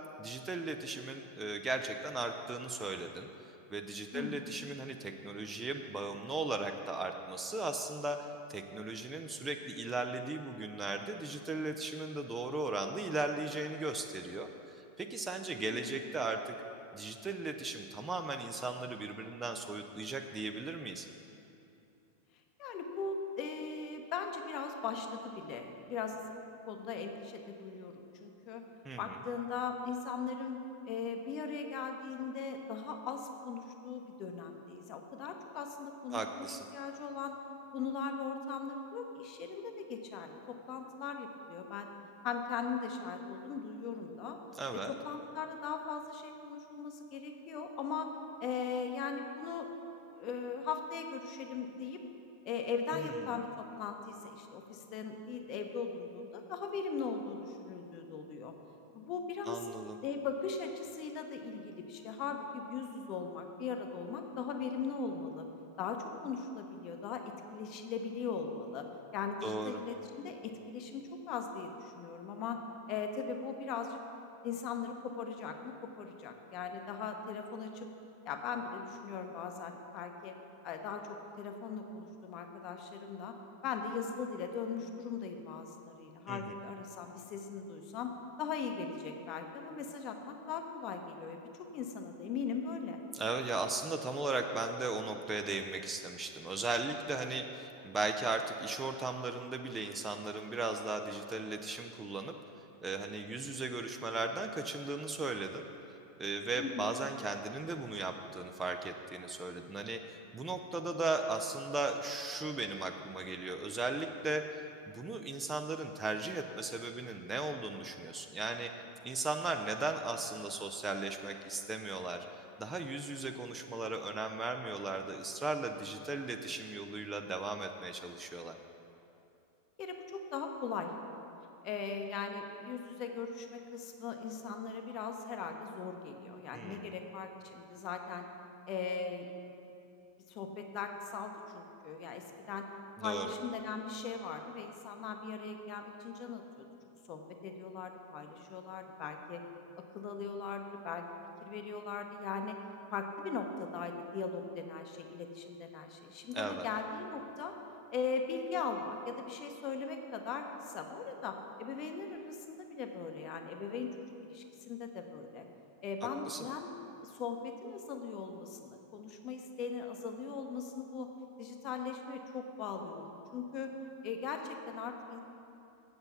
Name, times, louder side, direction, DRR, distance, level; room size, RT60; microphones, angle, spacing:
voice 1, 0.2-3.3 3.7-16.5 16.9-21.1 28.8-29.2 36.1-36.7 44.5-44.9 52.9-53.3 59.5-60.0 69.4-69.8 86.3-86.6 93.1-102.3 102.8-105.6 106.2-114.4 114.9-118.7 119.0-122.3 122.6-128.6 136.5-136.9 143.0-143.3 156.3-156.6 166.0-166.5, right 3 dB, 15° right, 5 dB, 0.6 m, -37 dB
voice 2, 4.1-4.5 15.6-16.0 22.6-26.2 26.7-27.9 28.2-28.6 29.0-30.6 30.8-37.3 37.7-41.9 42.2-44.4 44.7-48.1 48.4-49.7 50.1-52.0 52.4-58.5 58.9-59.7 60.0-65.5 65.8-68.9 69.1-72.6 72.9-74.0 74.4-77.9 78.2-80.3 80.6-83.3 83.6-88.1 88.4-93.0 106.6-106.9 129.8-130.9 131.6-138.3 138.7-139.3 140.3-142.7 143.0-146.7 147.1-149.4 149.9-151.0 151.4-152.6 152.9-157.5 157.9-163.9 164.3-165.5 165.8-166.7 167.0-171.1 171.4-173.7 174.0-175.2, left 5 dB, 40° left, 5 dB, 0.9 m, -39 dB
7.9 x 7.9 x 7.0 m, 2.8 s
figure-of-eight pair, 90°, 0 cm